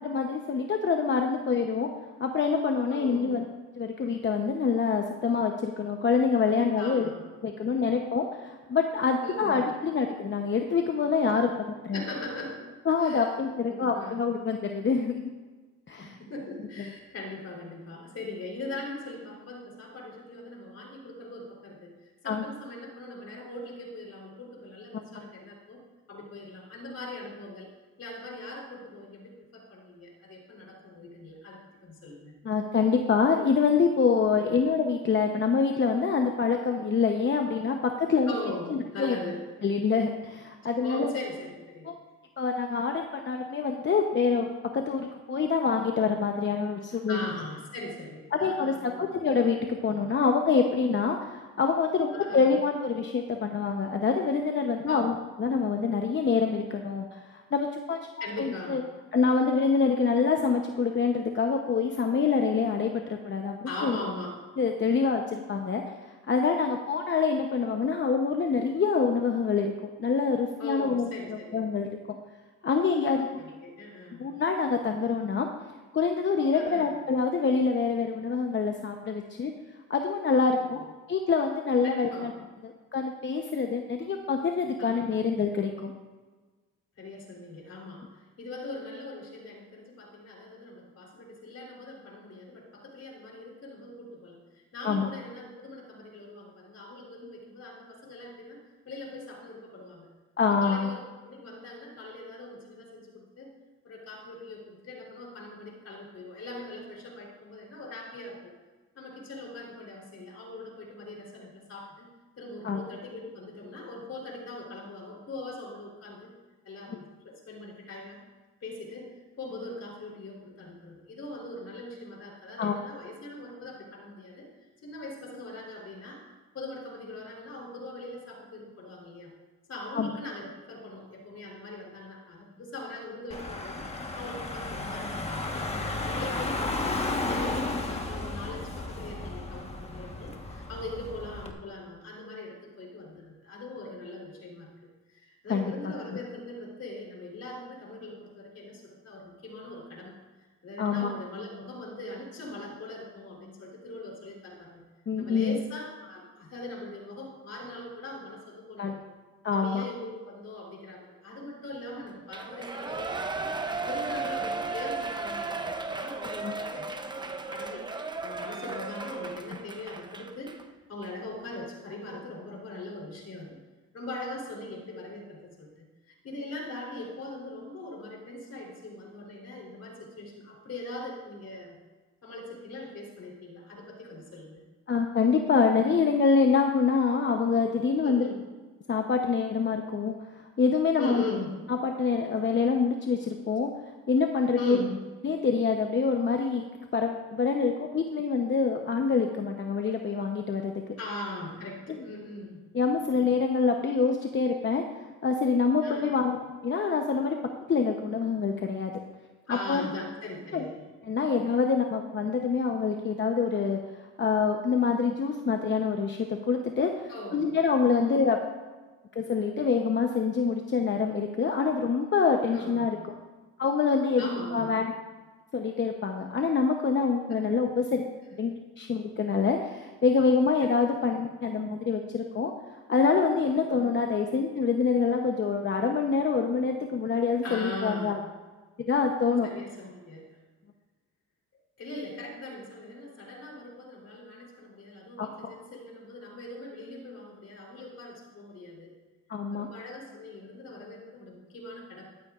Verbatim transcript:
அந்த மாதிரி சொல்லிட்டு அப்புறம் அது மறந்து போயிடும். அப்புறம் என்ன பண்ணுவோம்னா, இனிமேல் வந்து முடிஞ்ச வரைக்கும் வீட்ட வந்து நல்லா சுத்தமா வச்சிருக்கணும். குழந்தைங்க விளையாண்டாலும் எடுத்து வைக்கணும்னு நெனைப்போம். பட் அதுதான் அடிக்கடி நடக்குது. நாங்க எடுத்து வைக்கும்போதெல்லாம் யாரும் இருக்க மாட்டாங்க. எப்ப அது அப்படியே திறக்கோ அப்பதான் உள்ள வந்துருது. கண்டிப்பா, கண்டிப்பா. சரிங்க. இதுதான்னு சொல்லி பார்க்கும்போது, இந்த சாப்பாடு விஷயத்துல வந்து நம்ம வாங்கி குடுக்குறது ஒரு பக்கம் இருக்கு. ஆ, சம்டைம்ஸ் நம்ம என்ன பண்ணுவோம், நம்ம நேரா ஹோட்டலுக்கே போயிரலாம். அவங்க கூட்டு போய் நல்ல ஆமா. ரெஸ்டாரண்ட் என்ன இருக்கோ, அப்படி போயிரலாம். அந்த மாரி அனுபவங்கள், இல்ல அந்த மாரி யார கூட்டு போவீங்க? எப்படி பிரிஃபர் பண்ணுவீங்க? அது எப்ப நடக்கும் உங்க வீடுகள்ல? அத பத்தி கொஞ்சம் சொல்லுங்க. ஆ கண்டிப்பா. இது வந்து இப்போ என்னோட வீட்ல, இப்ப நம்ம வீட்ல வந்து அந்த பழக்கம் இல்ல. ஏன் அப்டின்னா, பக்கத்துல ஓ! வந்து பெரிய நெறைய நல்லது. இடங்கள் இல்ல. ஓ! அதனால சரி, சரி, சரி. இப்போ நாங்க ஆர்டர் பண்ணாலுமே வந்து வேற பக்கத்து ஊருக்கு போய் தான் வாங்கிட்டு வர மாதிரியான ஒரு சூழல். ஆஹா. சரி, சரி. அதே ஆ. என்னோட சகோதரியோட வீட்டுக்கு போனோம்னா, அவங்க எப்படின்னா, அவங்க வந்து ரொம்ப சொல்லுங்க. தெளிவான ஒரு விஷயத்த பண்ணுவாங்க. அதாவது விருந்தினர் வந்து ஓ! அவங்க கூட தான் நம்ம வந்து நெறைய நேரம் இருக்கணும். நம்ம சும்மா சும்மா கண்டிப்பா. போயிட்டு, நான் வந்து விருந்தினருக்கு நல்லா சமைச்சு குடுக்குறேன்றதுக்காக போய் சமையல் அறையிலே அடைபட்டுறக்கூடாது அப்படின்னு அவங்க ஆமாமா. வந்து தெளிவா வச்சிருப்பாங்க. அதனால நாங்க போனாலே என்ன பண்ணுவாங்கன்னா, அவங்க ஊர்ல நெறைய உணவகங்கள் இருக்கும். நல்ல ஓ! ருசியான உணவு சரி, சரி. உணவகங்கள் இருக்கும். அங்க எங்கேயாவது ஓகே, ஓகே. அ, அ. மூணு நாள் நாங்க தங்குறோம்னா, குறைந்தது ஒரு இரண்டு சொல்லுங்க. நாட்களாவது வெளியில வேற வேற உணவகங்கள்ல சாப்பிட வச்சு, அதுவும் நல்லாருக்கும். வீட்ல வந்து நல்லா கண்டிப்பா. விளையாடுறது, உட்காந்து பேசுறது, நெறைய பகிர்றதுக்கான ஆ. நேரங்கள் கிடைக்கும். சரியா சொன்னீங்க. ஆமா. இது வந்து ஒரு நல்ல ஒரு விஷயம் தான். எனக்கு தெரிஞ்சு பார்த்தீங்கன்னா, அதாவது வந்து நமக்கு பாசிபிலிட்டீஸ் இல்லன்னும்போது அது பண்ண முடியாது. பட் பக்கத்திலேயே அந்த மாரி இருக்குன்னும்போது கூட்டு போலாம். நாங்களும் ஆமா. கூட என்னன்னா, அந்த புதுமண தம்பதிகள் வருவாங்க பாருங்க. அவங்களுக்கு விருந்து வைக்கும்போது அந்த பசங்கலாம் எப்படின்னா, வெளியில போய் சாப்பிடணும்னு விருப்பப்படுவாங்க. ஆ, ஸோ காலையில ஒரு பத்து மணிக்கு வந்தாங்கன்னா, காலையில ஏதாவது ஒண்ணு சின்னதா செஞ்சு குடுத்துட்டு, ஒரு காஃபியோ, டீயோ குடுத்துட்டு என்ன பண்ணுவோம், ஒரு பன்னிரண்டு மணிக்கு கிளம்பி போயிருவோம். எல்லாமே நல்லா ஃப்ரெஷ் அப் ஆயிட்டு போம்போது என்ன ஒரு ஹேப்பியா இருக்கும். நம்ம கிச்சன்ல உட்காந்துருக்க வேண்டிய அவசியம் இல்ல. அவங்களோட போயிட்டு மதியம் ரெஸ்டாரண்ட்ல சாப்பிட்டுட்டு, திரும்ப ஒரு ஆ. 4:30க்கு வீட்டுக்கு வந்துட்டோம்னா, ஒரு 4:30க்கு தான் அவங்க கிளம்புவாங்க. ஒரு ரெண்டு ஹவர்ஸ் அவங்களோட உட்கார்ந்து எல்லாம் ஸ்பெண்ட் பண்ணிட்டு டைம பேசிட்டு, போம்போது ஒரு காஃபியோ, டீயோ குடுத்து அனுப்புறது. இதுவும் வந்து ஒரு நல்ல விஷயமா தான் இருக்கு. அதாவது ஆ. என்னன்னா, வயசானவங்க வரும்போது அப்படி பண்ண முடியாது. சின்ன வயசு பசங்க வராங்க அப்படின்னா, புதுமண தம்பதிகள் வராங்கன்னா, அவங்க பொதுவா வெளியில சாப்பிட விருப்பப்படுவாங்க இல்லையா? ஸோ ஆமா. அவங்களுக்கு நாங்க இத பிரிஃபர் பண்ணுவோம். எப்பவுமே அந்த மாரி வந்தாங்கன்னா, அதுவும் புதுசா வராங்க விருந்து வைக்க போறோம்னா, அவங்களோட உட்கார்ந்து உட்காருங்க அப்படின்னு எங்களுக்கு வெளிய கூட்டிட்டு போவோம். வெளிய போனோம்னா, ஒரு நாலு, அஞ்சு பக்கத்திலேயே இருக்கிற உணவகங்கள் இருக்கு. அவங்க இங்க போலாம், அங்க போலான்னுவாங்க. அந்த மாரி இடத்துக்கு போயிட்டு வந்துறது. அதுவும் ஒரு நல்ல ஒரு விஷயமா இருக்கு. அதாவது கண்டிப்பா, விருந்தினர கண்டிப்பா. வரவேற்கிறதுன்றது நம்ம எல்லாருக்குமே தமிழர்கள பொறுத்தவரைக்கும் என்ன சொல்றதுன்னா, ஒரு முக்கியமான ஒரு கடமை. அது என்னன்னா, ஆமா. அவங்களுடைய மல முகம் வந்து அனிச்ச மலர் போல இருக்கணும் அப்படின்னு சொல்லிட்டு திருவள்ளுவர் சொல்லியிருக்காரு பாருங்க. ம், நம்ம ம். லேசா ம அதாவது நம்மளுடைய முகம் மாறினாலும் கூட அவங்க மனசு வந்து கண் கோணிக்கும். நம்ம ஆமா. ஏன் இவங்க வீட்டுக்கு வந்தோம் அப்படிங்கிற மாரி. அது மட்டும் இல்லாம நம்ம பாரம்பரியமா பார்த்தீங்கன்னா, விருந்தினர்கள் வந்து பேரும் பணக்காரங்க அப்படின்னு சொல்லாம ரொம்ப அழகா பணிஞ்சு, அவங்க மனசு நோகாம அவங்களுக்கு என்ன தேவையோ அத குடுத்து, அவங்கள அழகா உட்கார வச்சு பரிமாறுறது ரொம்ப ரொம்ப நல்ல ஒரு விஷயம் அது. ரொம்ப அழகா சொன்னீங்க எப்படி வரவேற்கிறதுன்னு சொல்லிட்டு. இதையெல்லாம் தாண்டி எப்போது வந்து ரொம்ப ஒரு மாரி டென்ஷன் ஆயிடுச்சு இவங்க வந்த உடனேங்க, இந்த மாரி சிச்சுவேஷன் அப்படி ஏதாவது நீங்க சமாளிச்சிருக்கீங்களா? இல்ல ஃபேஸ் பண்ணியிருக்கீங்களா? அத பத்தி கொஞ்சம் சொல்லுங்க. ஆ கண்டிப்பா. நெறைய இடங்கள்ல என்ன ஆகும்னா, அவங்க திடீர்னு வந்து ம். சாப்பாட்டு நேரமா இருக்கும். எதுவுமே ம், நம்ம வந்து ம். சாப்பாட்டு நே வேலையெல்லாம் முடிச்சு வச்சிருப்போம். என்ன ம். பண்றதுன்னே தெரியாது. அப்படியே ஒரு மாரி பரபரன்னு இருக்கும். வீட்லயும் வந்து ஆண்கள் இருக்க மாட்டாங்க. வெளியில போய் வாங்கிட்டு வர்றதுக்கு. ஆ கரெக்ட். ம், ம். தெரியாம சில நேரங்கள்ல அப்படியே யோசிச்சுட்டே இருப்பேன். அ சரி நம்ம ஆ. போய் வாங்கலாம் அப்படின்னா, நான் சொன்ன மாரி பக்கத்துல எங்களுக்கு உணவகங்கள் கிடையாது. ஆ அப்போ வந்து அதான். சரி, சரி. என்ன ஏதாவது நம்ம வந்ததுமே அவங்களுக்கு ஏதாவது ஒரு அ இந்த மாதிரி ஜூஸ் மாதிரியான ஒரு விஷயத்த குடுத்துட்டு, ஓ! கொஞ்ச நேரம் அவங்கள வந்து ம். இருக்க சொல்லிட்டு வேகமா செஞ்சு முடிச்ச நேரம் இருக்கு. ஆனா, இது ரொம்ப ஓ! டென்ஷனா இருக்கும். அவங்கள வந்து ஆமா, எதுக்குப்பா ஆமா. வேண்டாம் சொல்லிட்டே இருப்பாங்க. ஆனா, நமக்கு வந்து அவங்கள நல்லா உபசரிக்கணும் அப்படிங்கிற விஷயம் இருக்கனால, வேக வேகமா ஏதாவது பண்ணி அந்த மாதிரி வச்சிருக்கோம். அதனால வந்து என்ன தோணும்னா, தயவு செஞ்சு விருந்தினர்கள்லாம் கொஞ்சம் ஒரு அரை மணி நேரம், ஒரு மணி நேரத்துக்கு முன்னாடியாவது சொல்லிட்டு வாங்க. ஆ அப்படிதான் தோணும். சரியா சொன்னீங்க. இல்ல, இல்ல. கரெக்ட் தான் நீங்க சொன்னது. என்னன்னா சடனா வரும்போது நம்மளால மேனேஜ் பண்ண முடியாதுல்ல. அதுவும் வீட்ல ஆமா, ஜென்ட்ஸ் இல்லன்னும்போது நம்ம எதுவுமே வெளியிலயும் போய் வாங்க முடியாது. அவங்கள உட்கார வச்சுட்டு போ முடியாது. ஆமா. ரொம்ப அழகா சொன்னீங்க. விருந்தினர வரவேற்கிறது நம்முடைய முக்கியமான கடமை.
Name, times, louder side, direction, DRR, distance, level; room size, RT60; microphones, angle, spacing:
voice 1, 0.0-1.9 2.2-3.5 3.8-7.1 7.4-12.0 12.9-15.2 15.9-16.1 22.2-22.4 32.4-38.3 38.7-39.2 39.6-41.1 41.8-41.9 42.4-47.2 48.3-58.8 59.1-64.0 64.6-65.8 66.3-72.2 72.6-73.3 74.2-75.5 75.9-79.5 79.9-82.3 82.6-85.9 94.8-95.1 100.4-100.9 112.6-112.8 116.9-117.0 122.6-122.8 129.9-130.1 145.5-145.9 150.8-151.1 155.1-155.6 158.8-158.9 159.4-159.9 166.4-166.5 184.9-188.3 188.9-191.2 191.7-193.7 194.1-194.8 195.2-196.7 196.9-200.7 202.7-207.4 207.7-208.9 209.5-209.9 210.5-210.7 211.0-218.4 219.2-223.0 223.6-224.2 224.5-224.9 225.5-228.0 228.4-232.5 232.9-238.2 238.8-239.5 245.2-245.3 249.3-249.7, left 5 dB, 40° left, 4 dB, 0.8 m, -26 dB
voice 2, 2.9-3.5 6.8-7.2 9.2-9.6 11.9-12.7 13.0-13.3 13.7-14.2 16.0-25.8 26.1-32.3 34.4-34.6 38.3-39.5 40.8-42.0 46.9-49.1 52.1-52.6 54.9-55.1 58.2-58.9 63.6-64.4 70.6-71.7 73.1-74.4 76.5-76.9 80.4-80.8 81.8-82.3 84.8-85.0 87.0-94.4 94.7-98.6 98.9-100.1 100.5-103.5 103.8-108.5 108.9-112.1 112.4-116.3 116.6-118.2 118.6-124.5 124.8-126.3 126.5-129.3 129.7-133.9 134.2-137.0 137.3-144.7 145.1-150.2 150.6-154.8 155.2-159.0 159.5-167.9 168.2-170.5 170.9-173.6 173.9-181.8 182.2-184.7 188.0-188.4 191.0-191.5 194.6-195.0 201.0-202.6 205.8-206.2 209.5-210.8 217.1-217.4 217.9-218.2 222.5-222.9 224.2-224.7 227.3-227.5 230.6-231.1 233.8-234.0 237.4-238.1 239.4-240.4 241.8-248.9 249.5-252.0, left 2 dB, 55° left, -2 dB, 3.6 m, -41 dB
Car / Engine, 133.3-141.5, left 2 dB, 20° left, 1.2 m, -33 dB
Shout / Cheering, 162.3-170.6 171.0-171.1, right 3 dB, 15° right, 0.6 m, -35 dB
14.0 x 12.0 x 2.5 m, 1.3 s
cardioid pair, 90°, 30 cm